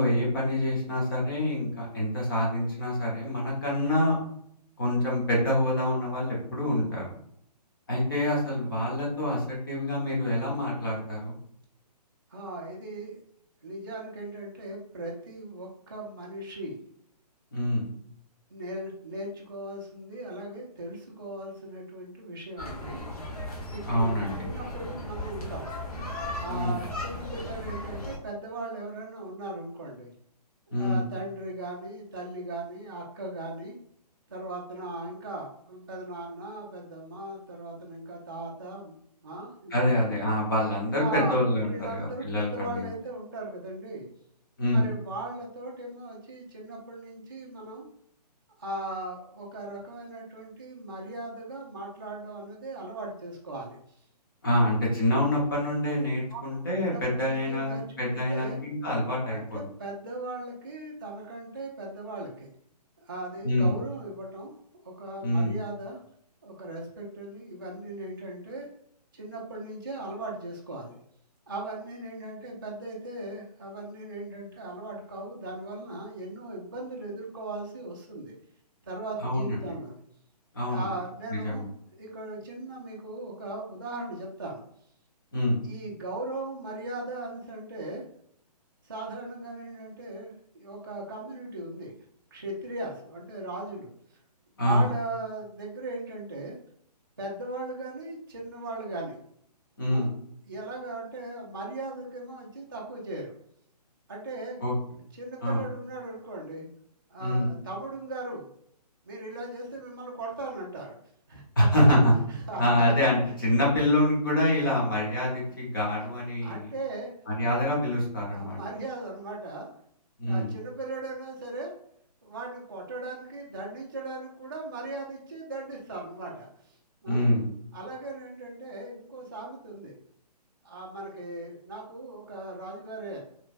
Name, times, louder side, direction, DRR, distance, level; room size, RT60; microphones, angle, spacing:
voice 1, 0.0-4.2 4.8-7.1 7.9-11.3 17.5-17.8 23.9-24.5 26.5-26.8 30.7-31.0 39.7-42.9 44.6-44.9 54.4-59.6 63.4-63.8 65.2-65.6 79.2-79.7 80.5-80.9 81.3-81.6 85.3-85.6 94.6-94.9 99.8-100.1 104.6-104.7 105.4-105.6 107.2-107.5 111.6-112.1 112.6-116.7 117.3-118.6 120.2-120.5 127.1-127.5, left 1 dB, 30° left, -3 dB, 0.8 m, -26 dB
voice 2, 12.3-13.2 13.6-16.8 18.5-23.0 23.7-25.7 26.3-30.1 30.8-33.8 34.3-39.0 39.2-39.9 40.6-40.7 41.0-44.1 44.7-47.9 48.6-53.8 56.3-56.4 56.9-58.6 59.3-62.5 63.0-64.5 64.8-66.0 66.4-68.7 69.1-71.0 71.5-78.3 78.9-80.0 80.7-81.7 82.0-84.6 85.6-88.0 88.8-91.9 92.3-93.9 94.6-96.6 97.2-99.2 99.9-100.1 100.5-103.3 104.1-104.6 105.2-106.7 107.1-108.5 109.0-111.0 111.3-111.9 112.3-112.9 116.4-117.1 118.3-119.7 120.2-121.7 122.2-126.8 127.0-127.3 127.7-130.0 130.6-133.2, right 2 dB, 35° right, -3 dB, 0.3 m, -38 dB
sound 1, 22.6-28.2, left 1 dB, 60° left, 0.9 m, -36 dB
3.0 x 2.1 x 2.5 m, 0.66 s
hypercardioid pair, 180°, 21 cm